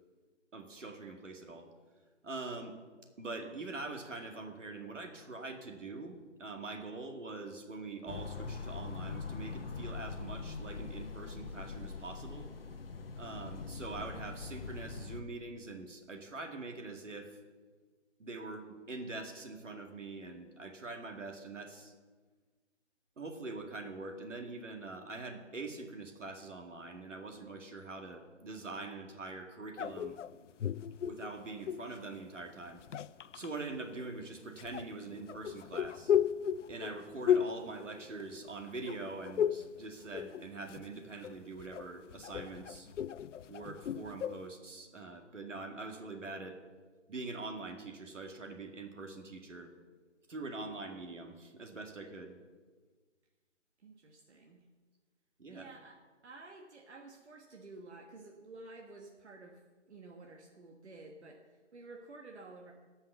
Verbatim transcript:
of sheltering in place at all. Um, but even I was kind of unprepared, and what I tried to do, uh, my goal was when we all switched to online was to make it feel as much like an in-person classroom as possible. Um, so I would have synchronous Zoom meetings, and I tried to make it as if they were in desks in front of me, and I tried my best, and that's hopefully what kind of worked. And then even uh, I had asynchronous classes online, and I wasn't really sure how to design an entire curriculum without being in front of them the entire time. So what I ended up doing was just pretending it was an in-person class, and I recorded all of my lectures on video and just said, and had them independently do whatever assignments, work, forum posts. Uh, but no, I, I was really bad at being an online teacher, so I just tried to be an in-person teacher through an online medium as best I could. Interesting. Yeah. Yeah, I did. I was forced to do live because live was part of, you know, what our school did, but we recorded all of our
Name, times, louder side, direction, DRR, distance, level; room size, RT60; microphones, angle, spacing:
voice 1, 0.5-1.7 2.2-2.8 3.2-12.5 13.2-17.4 18.2-21.9 23.2-30.2 31.0-32.8 33.3-36.1 36.7-42.9 43.5-46.6 47.1-49.7 50.3-52.4 55.4-55.7, right 3 dB, 80° right, 3 dB, 2.1 m, -44 dB
sound 1, 8.1-15.2, left 4 dB, 50° left, 1.0 m, -42 dB
sound 2, 29.8-32.0 32.7-33.5 34.6-38.6 38.9-39.7 40.0-40.9 41.2-44.5, left 9 dB, 80° left, 0.5 m, -34 dB
voice 2, 53.8-54.6 55.5-56.0 56.2-59.6 59.9-62.7, right 3 dB, 65° right, 0 dB, 1.5 m, -52 dB
16.0 x 5.7 x 6.7 m, 1.4 s
figure-of-eight pair, 160°, 36 cm